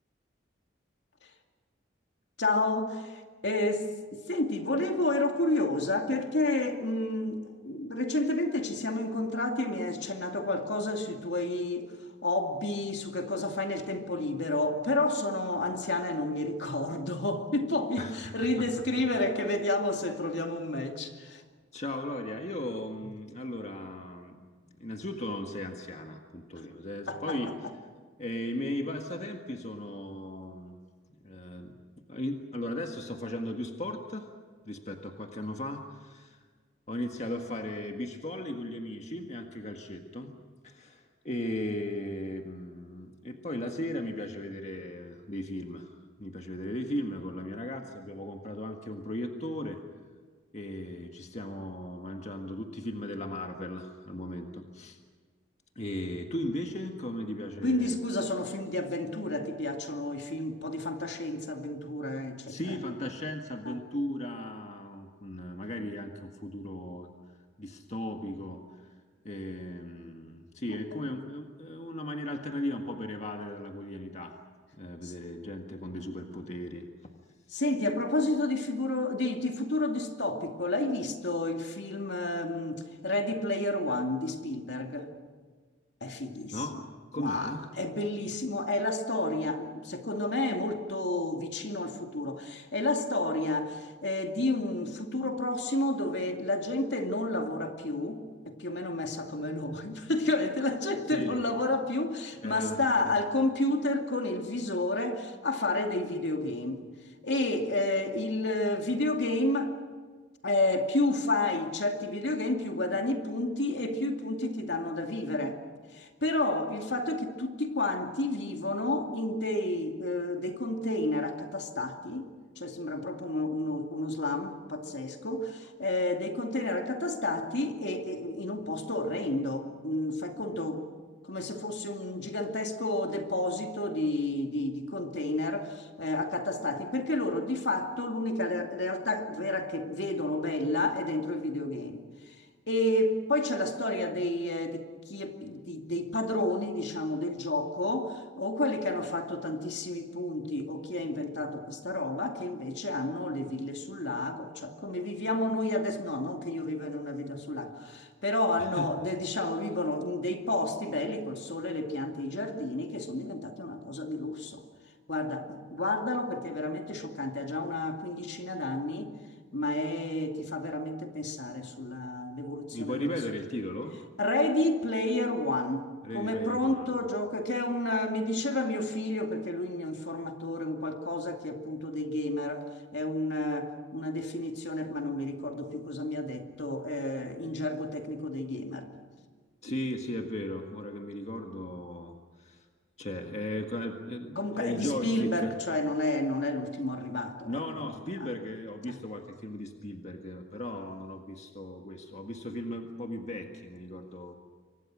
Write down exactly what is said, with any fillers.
Ciao, Eh, s- senti, volevo, ero curiosa perché mh, recentemente ci siamo incontrati e mi hai accennato qualcosa sui tuoi hobby, su che cosa fai nel tempo libero, però sono anziana e non mi ricordo. Mi puoi ridescrivere che vediamo se troviamo un match. Ciao Gloria, io mh, allora, innanzitutto non sei anziana, punto primo. Se- Poi eh, i miei passatempi sono... mh, eh, in- allora, adesso sto facendo più sport rispetto a qualche anno fa. Ho iniziato a fare beach volley con gli amici e anche calcetto. E, mh, e poi la sera mi piace vedere dei film. Mi piace vedere dei film con la mia ragazza. Abbiamo comprato anche un proiettore e ci stiamo mangiando tutti i film della Marvel al momento. E tu invece come ti Quindi piace? scusa, sono film di avventura, ti piacciono i film un po' di fantascienza, avventura, Sì, eccetera? fantascienza, Ah. avventura, un- magari anche un futuro distopico. Ehm, sì, è come un- è una maniera alternativa un po' per evadere dalla quotidianità, eh, vedere gente con dei superpoteri. Senti, a proposito di, figuro- di- di futuro distopico, l'hai visto il film ehm, Ready Player One di Spielberg? È No? fighissimo, Com'è? ma è bellissimo, è la storia, secondo me è molto vicino al futuro, è la storia eh, di un futuro prossimo dove la gente non lavora più, è più o meno messa come noi, praticamente la gente non Sì, lavora più, ma eh, sta al computer con il visore a fare dei videogame. E eh, il videogame, eh, più fai certi videogame, più guadagni punti e più i punti ti danno da vivere. Però il fatto è che tutti quanti vivono in dei, eh, dei container accatastati, cioè sembra proprio uno, uno- uno slam pazzesco, eh, dei container accatastati e, e in un posto orrendo. Mm, fai conto come se fosse un gigantesco deposito di, di- di container eh, accatastati, perché loro di fatto l'unica re- realtà vera che vedono bella è dentro il videogame. E poi c'è la storia dei, eh, di chi è- di- dei padroni, diciamo, del gioco, o quelli che hanno fatto tantissimi punti, o chi ha inventato questa roba, che invece hanno le ville sul lago, cioè come viviamo noi adesso, no, non che io vivo in una villa sul lago, però hanno, de- diciamo, vivono in dei posti belli col sole, le piante, i giardini, che sono diventati una cosa di lusso. Guarda, guardalo perché è veramente scioccante, ha già una quindicina d'anni, ma è- ti fa veramente pensare mi sull'evoluzione puoi dello ripetere il sviluppo. titolo? Ready Player One, Ready come Player pronto One. gioco, che è un, mi diceva mio figlio, perché lui è il mio informatore, un qualcosa che è appunto dei gamer, è un, una definizione, ma non mi ricordo più cosa mi ha detto, eh, in gergo tecnico dei gamer. Sì, sì, è vero, ora che mi ricordo, cioè, è, è Comunque è il di Spielberg, joystick. cioè non è, non è l'ultimo arrivato, No, ecco. no, Ah, Spielberg, eh, ho visto ah. qualche film di Spielberg, però non ho visto questo. Ho visto film un po' più vecchi, mi ricordo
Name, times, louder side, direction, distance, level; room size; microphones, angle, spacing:
voice 1, 2.4-11.9 12.2-21.4 27.1-27.4 57.6-62.8 63.7-63.8 70.7-70.8 75.0-75.1 77.5-85.1 86.0-86.8 87.2-106.8 107.2-109.7 110.4-115.6 115.9-122.3 122.6-130.9 131.3-142.4 142.7-164.6 165.1-169.1 169.5-173.2 174.2-182.7 182.9-188.9 189.7-189.8 194.4-197.9 198.2-198.3 198.9-199.0, left 2 dB, 70° left, 2.5 m, -31 dB
voice 2, 18.0-18.7 21.7-24.4 24.8-27.5 28.2-30.8 31.2-31.8 32.1-34.3 34.7-36.4 36.9-40.3 40.6-45.9 46.2-49.8 50.5-55.0 55.8-58.0 62.5-67.1 67.6-68.6 69.3-74.3 74.8-76.9 86.5-86.8 87.1-87.6 101.1-101.4 102.4-103.1 158.6-158.9 172.7-174.0 176.0-177.0 189.6-192.6 193.0-195.5 197.5-204.3, left 1 dB, 35° left, 1.7 m, -37 dB
27.5 x 24.5 x 6.3 m
head